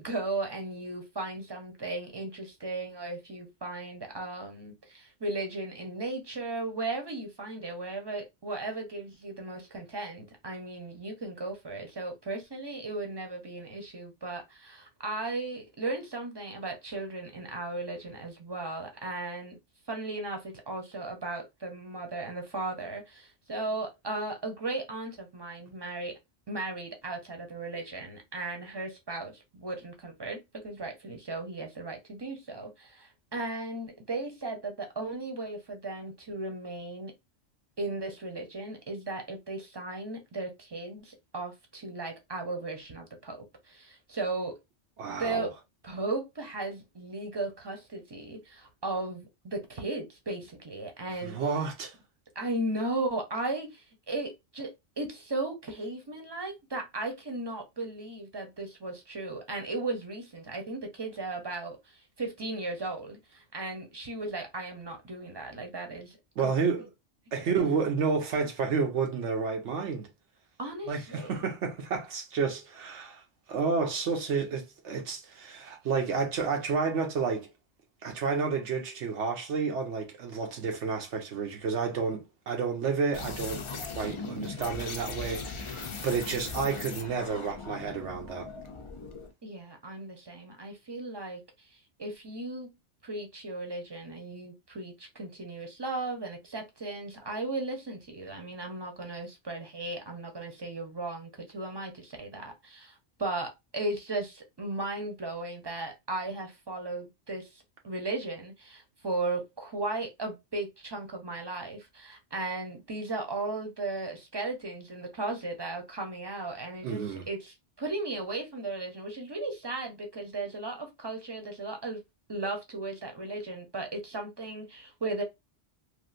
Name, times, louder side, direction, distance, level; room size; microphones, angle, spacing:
voice 1, 0.0-19.6 19.9-26.2 26.5-37.1 37.8-44.5 45.2-45.5 45.8-51.4 52.3-54.7 55.0-66.2 66.4-66.5 70.6-71.3 89.4-91.7 92.0-92.7 93.0-122.0 122.3-125.2, right 2 dB, 25° right, 0.7 m, -36 dB
voice 2, 45.0-45.5 51.2-51.9 66.4-66.9 67.3-70.1 70.9-73.2 73.5-77.5 78.0-83.7 83.9-88.5 116.8-117.2, right 5 dB, 90° right, 1.1 m, -30 dB
sound 1, 83.1-89.3, left 4 dB, 50° left, 0.3 m, -39 dB
3.1 x 2.6 x 2.5 m
omnidirectional pair, 1.1 m